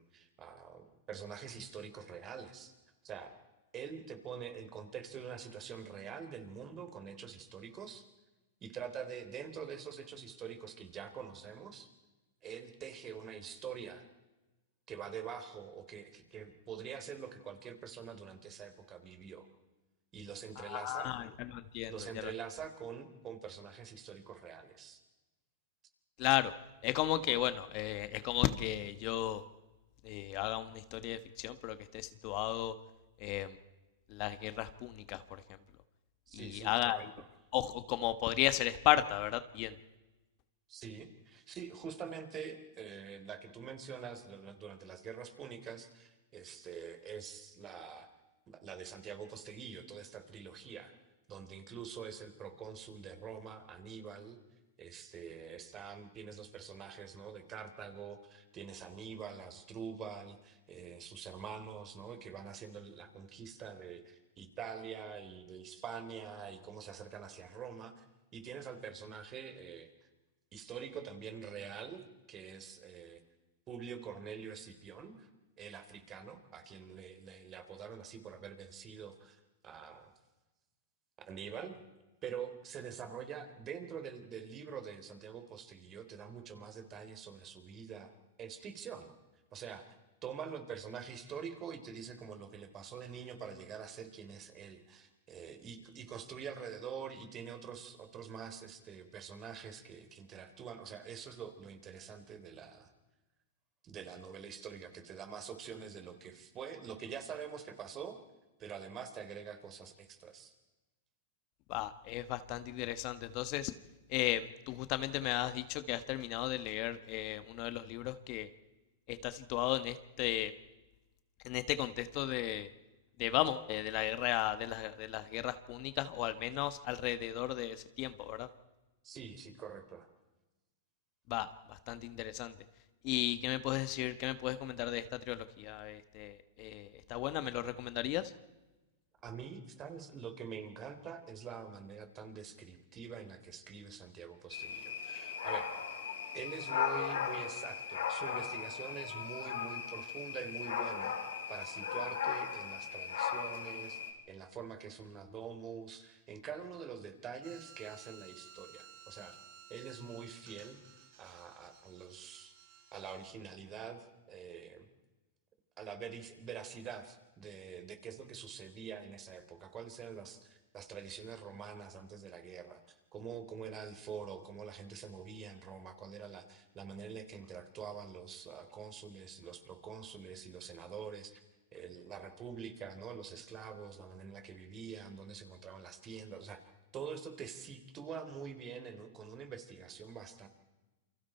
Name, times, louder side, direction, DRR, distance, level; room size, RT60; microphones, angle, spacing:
voice 1, 0.0-2.7 3.0-3.3 3.7-8.0 8.6-11.9 12.4-14.0 14.9-19.5 20.1-21.1 21.9-25.0 36.3-37.2 40.7-48.1 48.5-50.9 51.3-54.4 54.8-68.1 68.3-69.9 70.5-73.2 73.7-75.3 75.6-80.1 81.2-81.8 82.2-88.1 88.4-89.1 89.5-90.0 90.2-102.9 103.8-108.2 108.6-110.5 129.0-130.1 139.2-145.8 146.3-151.2 151.5-154.0 154.3-159.4 159.7-160.8 161.2-162.5 162.9-164.9 165.8-181.4 181.7-186.6 186.9-190.5, right 7 dB, 30° right, 8 dB, 3.7 m, -46 dB
voice 2, 20.6-22.3 26.2-26.5 26.8-29.4 30.0-32.7 33.2-33.6 34.1-35.4 36.3-37.1 37.5-39.8 111.7-113.7 114.1-118.5 119.1-120.5 121.4-122.7 123.2-128.5 131.3-132.6 133.0-138.3, left 14 dB, 45° left, 12 dB, 1.3 m, -35 dB
sound 1, 144.5-154.1, left 7 dB, 85° left, 5.0 m, -37 dB
sound 2, 157.4-163.3, right 9 dB, 60° right, 6.5 m, -57 dB
29.0 x 24.5 x 4.5 m, 1.1 s
hypercardioid pair, 125°, 0 cm